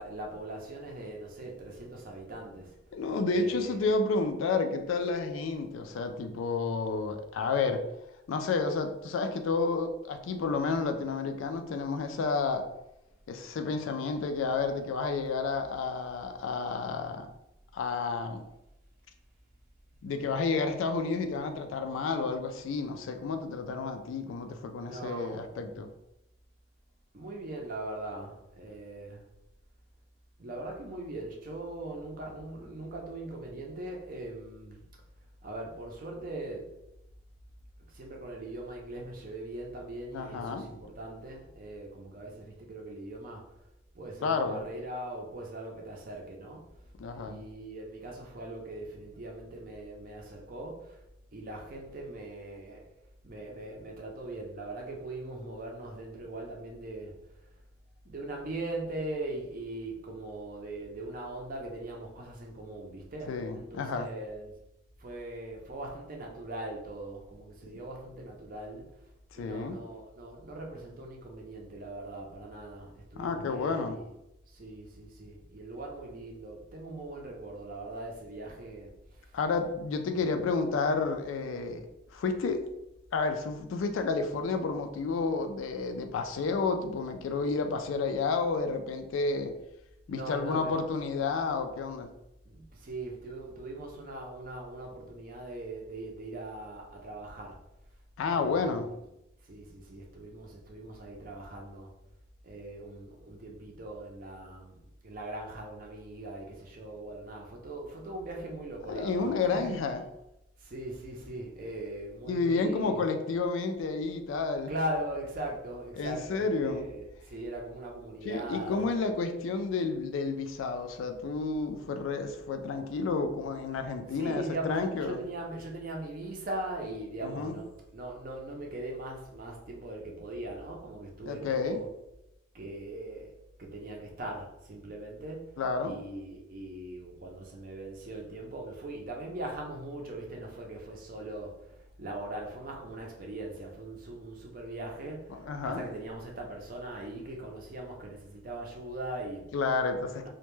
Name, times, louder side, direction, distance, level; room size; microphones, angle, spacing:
voice 1, 0.0-2.7 3.3-3.8 24.8-25.6 27.1-29.2 30.4-34.8 35.4-36.7 37.9-43.4 43.9-46.6 47.2-51.0 51.3-52.8 53.2-57.1 58.1-64.5 65.0-68.9 69.4-74.1 74.5-78.9 79.4-79.5 80.1-80.4 90.1-90.8 92.5-97.6 98.3-98.9 99.5-101.9 102.4-109.7 110.6-113.0 114.7-119.0 124.1-131.9 132.5-133.3 133.6-135.5 135.8-141.6 142.0-149.5, right 1 dB, 45° right, 0.5 m, -40 dB
voice 2, 2.9-7.8 8.3-12.7 13.3-17.3 17.7-18.4 20.0-25.9 40.1-40.7 44.2-44.6 47.0-47.4 63.3-64.1 69.3-69.8 73.2-74.0 79.3-81.9 82.1-82.6 83.1-89.5 90.1-92.1 98.2-98.9 108.9-110.0 112.3-114.7 116.0-116.9 118.2-125.2 127.2-127.6 131.2-131.8 135.6-136.0 145.3-145.8 149.5-150.3, left 4 dB, 80° left, 0.3 m, -31 dB
2.1 x 2.1 x 3.0 m
head